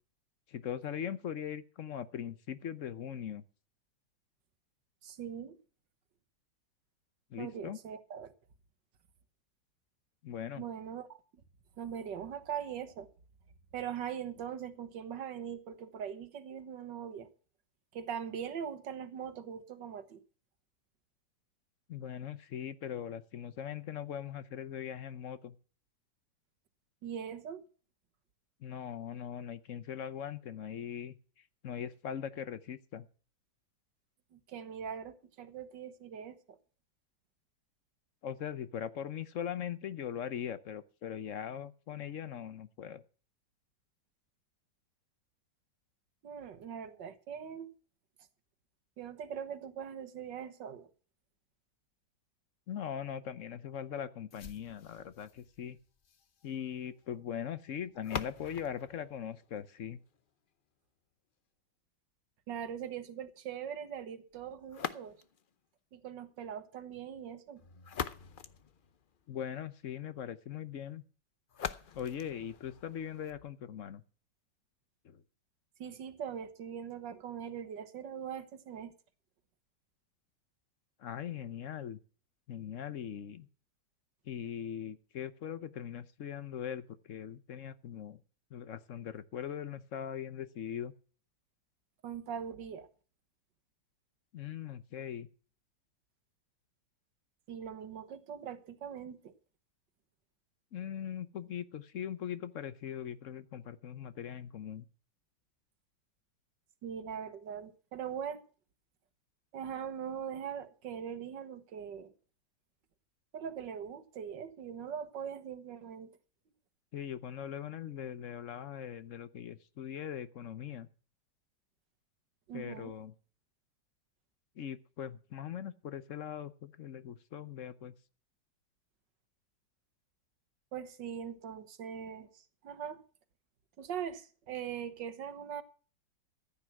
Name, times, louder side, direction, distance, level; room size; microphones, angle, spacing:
voice 1, 0.5-3.4 7.3-7.8 10.2-10.6 21.9-25.5 28.6-31.1 31.6-33.1 38.2-43.0 52.7-55.8 56.4-60.0 69.3-71.0 71.9-74.0 75.0-75.2 81.0-82.0 82.5-83.5 84.3-88.2 88.5-90.9 94.3-95.3 100.7-104.9 116.9-120.9 122.5-123.1 124.6-127.9, left 9 dB, 55° left, 0.9 m, -40 dB
voice 2, 5.0-5.6 7.4-8.3 10.6-11.2 11.8-13.1 13.7-17.3 17.9-20.2 27.0-27.6 34.3-36.6 46.2-47.7 49.0-50.9 62.5-65.2 65.9-67.6 75.8-78.9 92.0-92.9 97.5-99.3 106.8-108.4 109.5-112.1 113.3-116.1 122.5-122.9 130.7-132.3 132.6-133.0 133.8-135.6, right 8 dB, 75° right, 1.8 m, -41 dB
sound 1, 54.3-60.3 64.7-65.5 67.6-69.5 71.5-73.5, left 7 dB, 70° left, 0.4 m, -44 dB
14.5 x 8.8 x 5.9 m
omnidirectional pair, 2.0 m